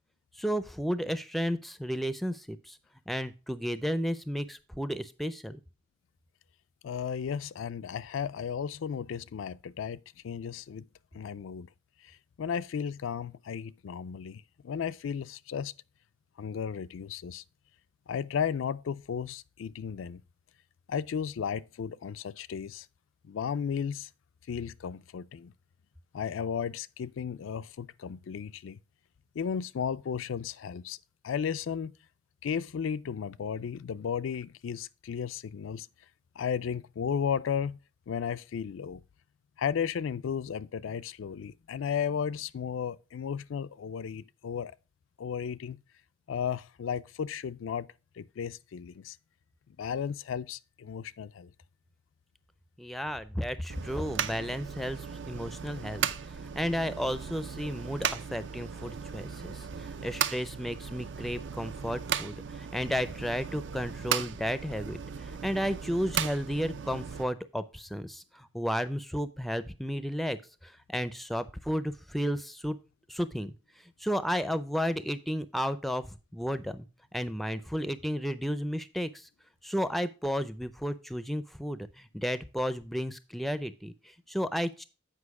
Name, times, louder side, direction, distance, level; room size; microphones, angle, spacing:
voice 1, 0.3-2.8 3.1-5.6 52.8-72.8 73.1-73.5 74.0-76.9 77.1-79.3 79.6-84.8, equal, ahead, 0.4 m, -33 dB
voice 2, 6.8-10.8 11.1-11.7 12.0-15.7 16.4-17.4 18.1-20.2 20.9-22.9 23.2-24.1 24.5-25.5 26.1-28.8 29.4-31.0 31.2-31.9 32.4-35.9 36.4-37.8 38.1-39.0 39.6-44.7 45.2-45.8 46.3-47.9 48.2-49.2 49.8-51.5, left 7 dB, 85° left, 0.4 m, -34 dB
sound 1, 53.7-67.2, right 7 dB, 70° right, 0.5 m, -36 dB
8.4 x 5.2 x 4.8 m
head